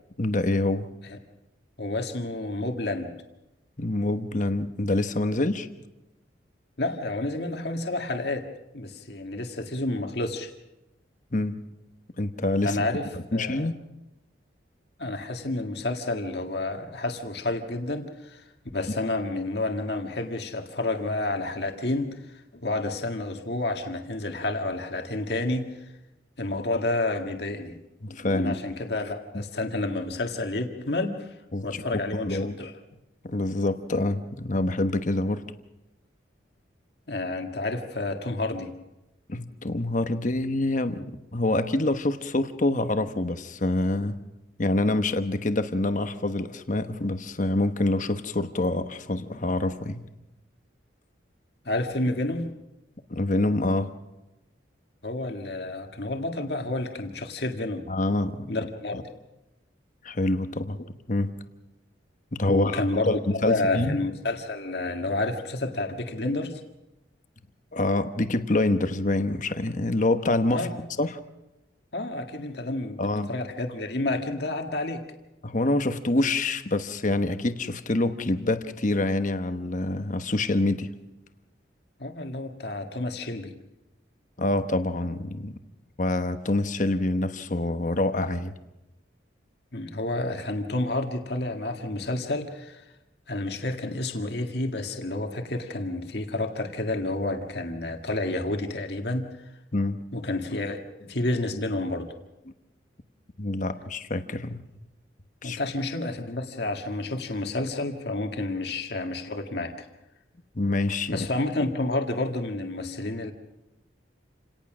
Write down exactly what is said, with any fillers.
ده ايه هو؟ هو اسمه موبلاند. موبلاند ده لسه منزلش؟ لا هو نزل منه حوالي سبع حلقات بس، يعني لسه سيزون ما خلصش. مم. انت انا لسه عارف. مش يعني؟ انا حاسس ان المسلسل هو حاسه شيق جدا، بس انا من النوع ان انا ما بحبش اتفرج بقى على حلقتين واقعد استنى اسبوع عشان هتنزل حلقة ولا حلقتين تاني. الموضوع ده بيضايقني. انا فاهم. عشان كده لا، استنى لما المسلسل يكمل وتشوفه واتفرج عليه وان خلاص. شوت بقى. بالظبط، اه انا بحب كده برضه. آه، انت عارف آه، توم هاردي. توم هاردي، هو اكيد لو شفت صورته هعرفه، بس آه، يعني انا مش قد كده في ان انا احفظ الاسماء، بس آه، ممكن لو شفت صورته احفظ اعرفه يعني. عارف فيلم فينوم؟ فينوم، اه. هو اللي كان هو البطل بقى، هو اللي كان شخصية فينوم. اه، ده توم هاردي. حلو طبعا. مم. ده هو وكان برضو بطل المسلسل طالع في يعني؟ المسلسل آه، اللي هو عارف المسلسل بتاع بيكي بليندرز. اه، بيكي بلايندرز باين، مش عارف اللي هو بتاع المافيا، اه. صح؟ اه اكيد انت لما بتتفرج اه، على حاجات جريمة اكيد ده عدى عليك. هو انا ما شفتوش، بس يعني اكيد شفت له كليبات كتيرة يعني على على السوشيال ميديا. اه اللي هو بتاع توماس شيلبي. اه طبعا. وتوماس شيلبي نفسه رائع يعني. مم. هو كان توم هاردي طالع معاه في المسلسل. انا مش فاكر كان اسمه ايه فيه، بس اللي هو فاكر كان في كاركتر كده اللي هو كان طالع يهودي تقريبا. مم. وكان في في بيزنس بينهم برضه. لا مش فاكر. انت مش عشان مش بس عشان ما شفتش المسلسل فممكن مش مش رابط معاك. ماشي. بس عامة توم هاردي برضه من الممثلين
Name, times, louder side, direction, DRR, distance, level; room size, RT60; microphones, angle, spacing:
voice 1, 0.2-0.9 3.8-5.7 11.3-11.5 12.2-12.8 13.3-13.8 28.0-28.6 29.3-29.4 31.5-31.8 32.3-32.6 33.2-35.4 39.3-44.1 44.6-50.0 53.1-53.9 57.9-58.5 58.9-59.0 60.0-61.3 62.4-62.8 63.1-64.0 67.7-70.7 71.0-71.2 73.0-73.3 75.4-80.9 84.4-85.6 86.0-88.5 99.7-100.0 103.4-104.6 105.4-105.6 110.5-111.3, left 2 dB, 45° left, 9 dB, 1.1 m, -26 dB
voice 2, 1.8-3.1 6.8-8.5 8.7-10.5 12.6-13.7 15.0-18.4 18.7-25.7 26.4-27.8 28.4-31.3 31.6-32.7 37.1-38.7 51.7-52.5 55.0-57.8 58.5-59.1 62.5-66.6 70.5-70.8 71.9-75.0 82.0-83.5 89.7-92.9 93.3-99.3 100.1-102.1 105.4-109.9 111.1-113.3, left 2 dB, 60° left, 4 dB, 1.8 m, -30 dB
28.0 x 18.0 x 6.2 m, 0.98 s
head